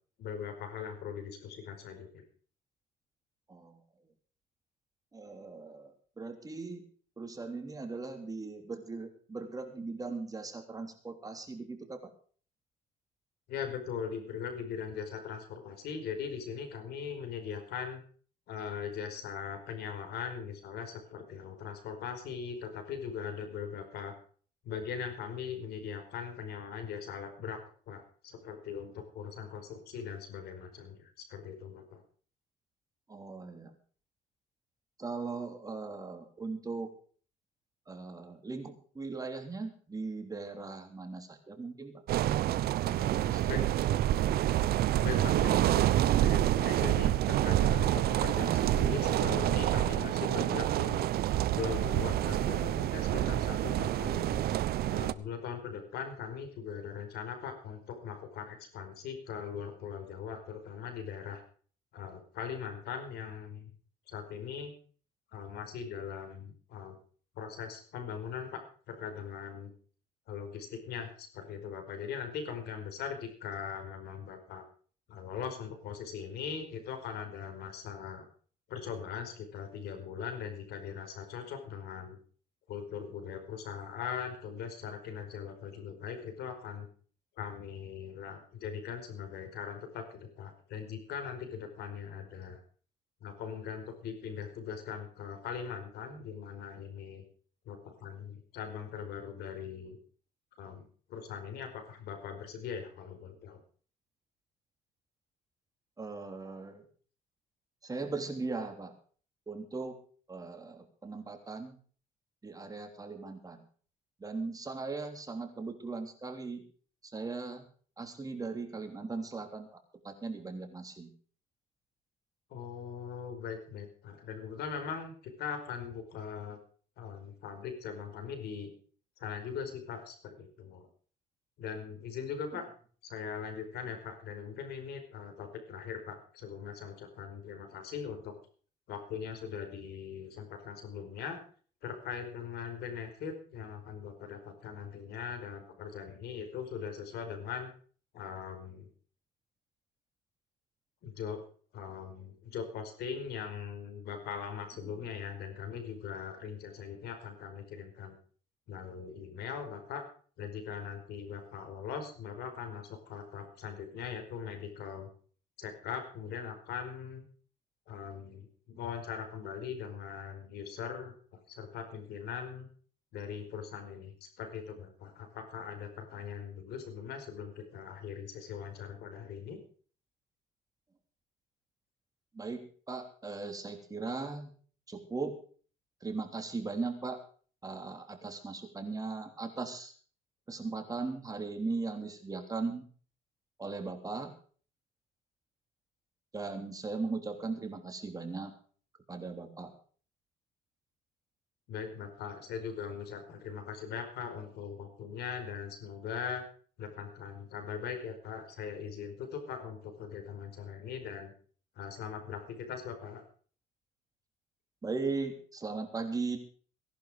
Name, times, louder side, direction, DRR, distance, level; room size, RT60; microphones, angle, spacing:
voice 1, 0.2-2.2 13.5-18.0 18.5-24.1 24.6-27.6 27.9-32.0 43.4-43.6 45.0-51.1 51.5-54.4 54.8-61.4 61.9-63.7 64.1-64.7 65.3-66.9 67.3-69.7 70.3-74.6 75.1-78.3 78.7-82.2 82.7-86.9 87.4-92.6 93.2-97.2 97.6-100.0 100.6-103.6 122.5-126.6 127.0-128.7 129.2-130.9 131.6-132.7 133.1-138.3 138.9-141.4 141.8-147.7 148.1-148.9 151.0-151.4 151.7-158.1 158.7-160.0 160.4-165.1 165.6-167.3 167.9-171.1 171.5-172.7 173.1-179.6 201.7-206.4 206.8-211.3 211.7-213.2, left 7 dB, 70° left, 6 dB, 5.0 m, -40 dB
voice 2, 3.5-3.8 5.1-6.8 7.2-12.1 33.1-33.8 35.0-36.9 37.9-42.0 42.8-44.0 106.0-106.9 107.8-108.9 109.5-110.0 110.3-111.8 112.4-113.6 114.2-116.6 117.0-117.7 118.0-119.8 120.0-121.1 132.5-132.6 154.9-155.0 182.3-184.5 184.9-185.4 186.0-187.2 187.6-189.9 190.5-192.8 193.6-194.3 196.3-198.5 199.1-199.7 214.8-216.4, right 3 dB, 20° right, 5 dB, 3.2 m, -38 dB
sound 1, 42.1-55.1, right 13 dB, 65° right, 0.8 m, -28 dB
18.5 x 11.5 x 5.2 m, 0.43 s
cardioid pair, 110°, 17 cm